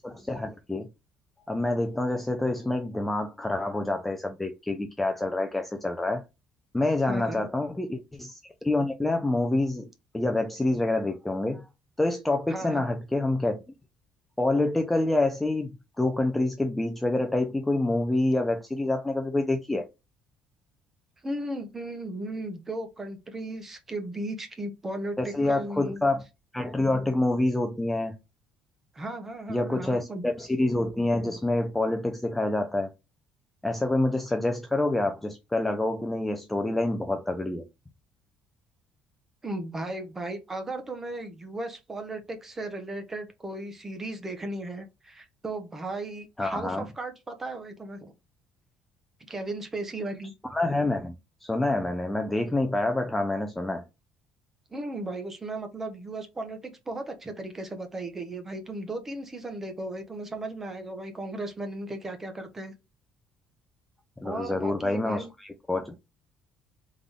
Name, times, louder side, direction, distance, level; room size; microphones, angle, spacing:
voice 1, 0.0-0.9 1.5-6.2 6.7-9.9 10.1-11.7 12.0-13.6 14.4-15.7 16.0-19.8 25.2-26.2 26.5-28.2 29.5-32.9 33.6-37.7 46.4-46.9 50.5-51.1 51.4-53.8 64.2-66.0, left 2 dB, 5° left, 0.5 m, -27 dB
voice 2, 7.1-7.5 12.5-12.9 21.2-26.0 28.9-30.2 39.4-48.1 49.3-50.3 54.7-62.7 64.2-65.3, right 2 dB, 15° right, 1.0 m, -36 dB
3.8 x 3.7 x 3.5 m
cardioid pair, 150°, 2 cm